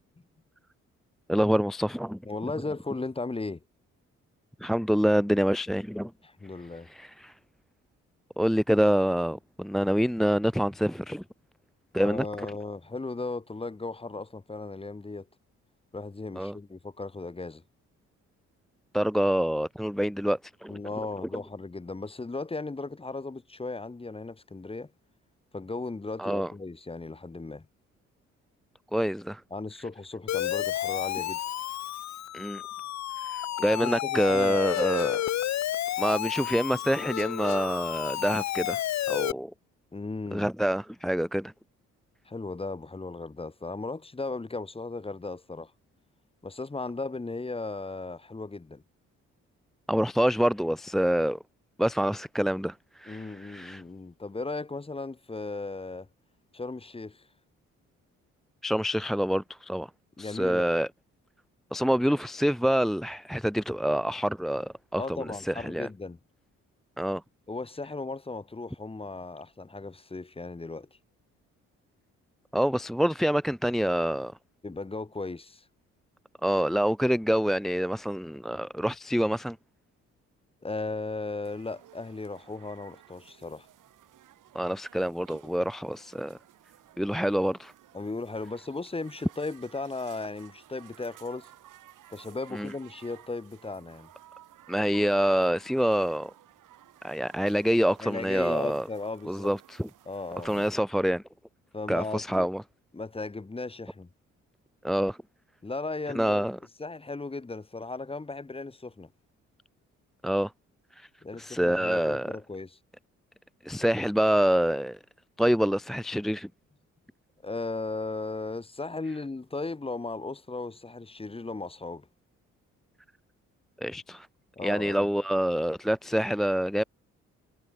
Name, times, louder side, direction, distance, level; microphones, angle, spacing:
voice 1, 1.3-2.2 4.6-6.1 6.9-7.3 8.4-11.2 11.9-12.3 16.4-16.6 18.9-20.8 26.2-26.5 28.9-29.4 32.3-32.6 33.3-35.2 36.0-38.8 39.1-39.5 40.3-41.5 49.9-51.4 51.8-53.8 58.6-59.9 60.2-60.9 61.7-65.9 67.0-67.2 72.5-74.3 76.4-79.6 84.5-86.4 87.0-87.7 92.5-92.7 94.7-96.3 97.0-98.9 99.3-99.9 100.4-101.2 101.9-102.6 104.8-105.2 106.1-106.6 110.2-110.5 111.0-111.1 111.4-112.4 113.6-115.0 115.4-116.5 123.8-124.3 124.6-126.8, equal, ahead, 0.4 m, -26 dB
voice 2, 2.2-3.6 6.2-6.9 11.9-15.3 15.9-17.6 20.7-24.9 25.5-27.7 29.5-31.4 33.7-34.6 39.9-40.5 42.3-45.7 46.4-48.8 53.1-56.1 56.5-57.2 60.2-60.7 65.0-66.2 67.5-70.9 74.6-75.6 80.6-83.7 87.9-91.5 92.1-94.1 98.0-99.5 100.0-100.6 101.7-102.5 102.9-104.1 105.6-106.5 106.8-109.1 111.2-112.8 117.4-122.1 124.6-125.1, left 3 dB, 15° left, 1.2 m, -36 dB
Siren, 30.3-39.3, left 13 dB, 55° left, 0.7 m, -31 dB
sound 1, 81.4-100.8, right 13 dB, 65° right, 1.5 m, -55 dB
hypercardioid pair, 50°, 33 cm